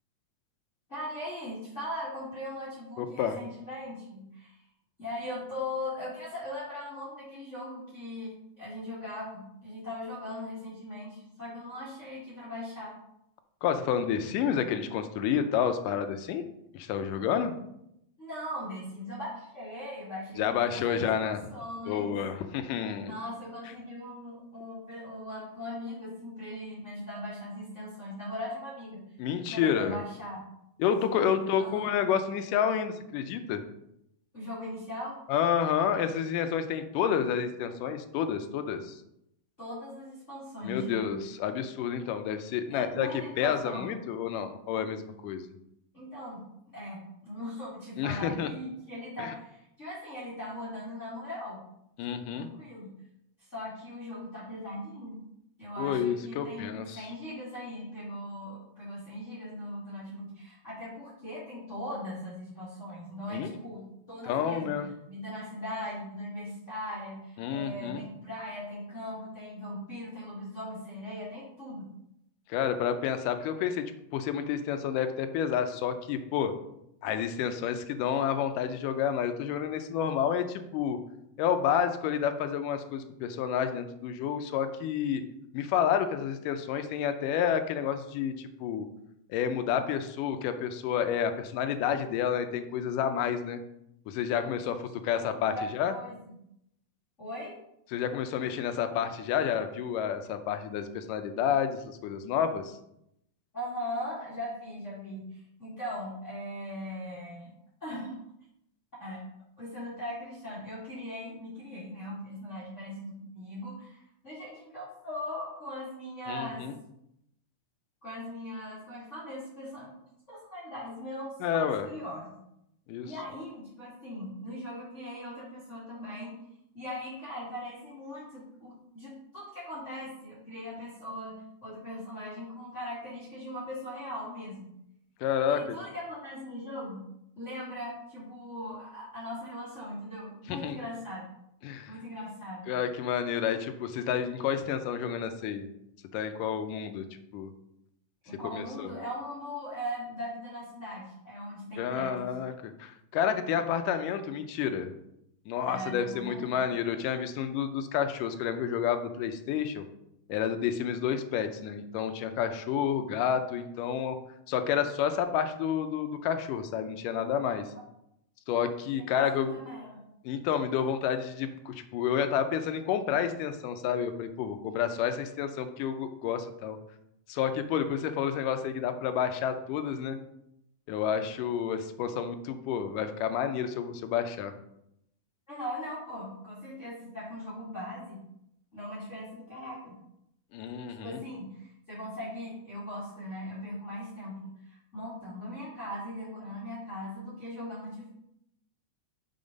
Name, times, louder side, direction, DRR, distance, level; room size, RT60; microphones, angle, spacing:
voice 1, 0.9-4.6 5.0-13.0 18.2-22.2 23.0-29.0 29.5-30.4 30.8-31.9 34.3-35.2 39.6-41.2 42.7-43.9 45.9-46.4 46.7-51.6 52.4-52.9 53.5-55.2 55.6-64.7 65.0-71.9 95.1-96.1 97.2-97.5 103.5-107.5 107.8-108.2 109.0-109.3 109.6-116.7 118.0-119.9 120.3-122.4 123.0-126.3 126.7-134.7 135.5-137.0 137.4-141.2 141.9-142.7 148.2-152.3 155.7-156.6 169.1-170.0 185.5-188.2 188.7-189.9 191.0-198.1, left 1 dB, 25° left, -8 dB, 1.9 m, -39 dB
voice 2, 3.0-3.4 13.6-16.4 16.7-17.6 20.4-21.4 21.9-23.1 29.2-30.0 30.8-33.6 35.3-39.0 40.6-43.1 43.4-45.5 48.0-48.5 49.2-49.3 52.0-52.5 55.8-57.0 63.3-63.5 64.3-64.9 67.4-68.0 72.5-76.5 77.0-81.0 81.4-85.2 85.5-88.9 89.3-93.6 94.1-95.9 97.9-102.7 116.3-116.7 121.4-121.9 122.9-123.1 135.2-135.6 140.5-140.8 141.6-141.9 142.7-145.7 146.1-147.1 147.3-147.5 148.5-148.9 151.8-154.9 155.5-159.8 160.3-164.2 164.5-167.6 168.5-169.6 170.2-176.8 177.3-180.2 180.9-184.5 190.5-191.2, left 8 dB, 80° left, 8 dB, 2.2 m, -30 dB
5.9 x 5.5 x 5.2 m, 0.78 s
omnidirectional pair, 3.9 m